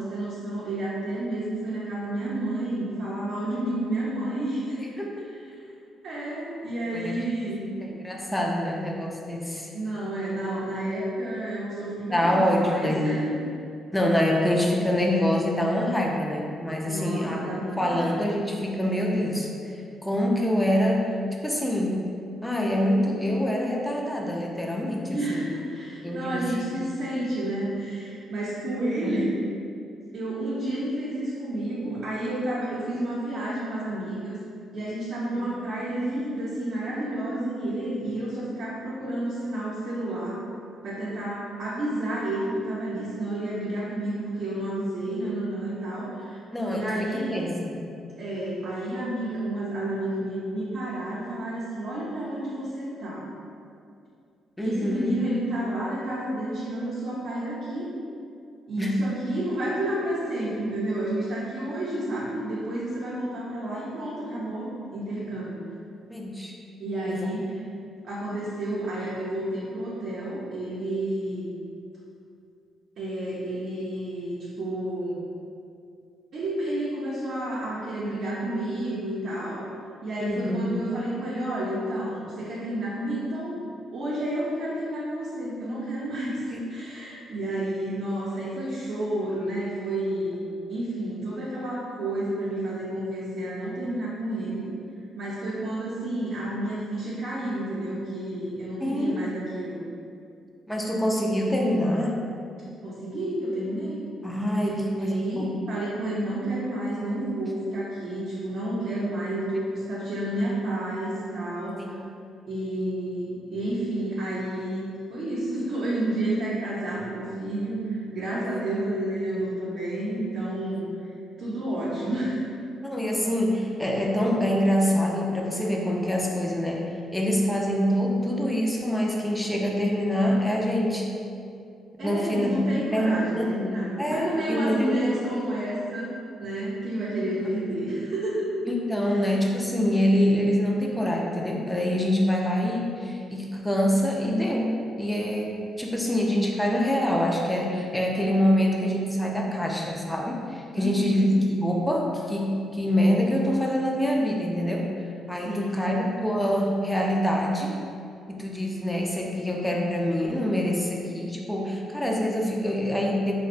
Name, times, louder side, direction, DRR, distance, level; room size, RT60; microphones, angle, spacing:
voice 1, 0.0-4.8 5.4-5.5 6.0-7.7 9.7-13.3 16.8-18.1 25.1-29.3 30.1-34.4 34.7-40.4 40.8-46.4 46.7-47.4 48.2-53.3 54.6-57.9 58.7-65.6 66.8-67.6 68.0-71.5 73.0-75.2 76.3-79.7 80.0-83.7 83.9-94.7 95.1-99.8 102.8-104.0 104.6-112.0 112.5-121.1 121.4-122.4 132.0-136.1 136.4-138.5 139.0-139.4 150.7-151.3 155.4-156.1, right 1 dB, 65° right, -9 dB, 0.5 m, -30 dB
voice 2, 4.8-5.3 6.9-7.2 7.8-9.7 12.1-13.1 13.9-17.4 17.8-19.5 20.0-21.1 21.4-22.1 22.4-25.5 26.0-26.7 28.9-29.2 35.4-35.6 46.5-47.8 54.6-55.1 58.8-59.0 66.1-66.5 67.1-67.3 80.2-80.8 86.5-86.6 98.8-99.2 100.7-102.2 104.2-105.5 111.8-111.9 122.8-131.1 131.9-133.5 134.0-135.0 138.7-154.9 155.3-157.8 158.3-163.3, equal, 5° left, -1 dB, 0.3 m, -25 dB
2.6 x 2.1 x 2.5 m, 2.4 s
cardioid pair, 90°, 0 cm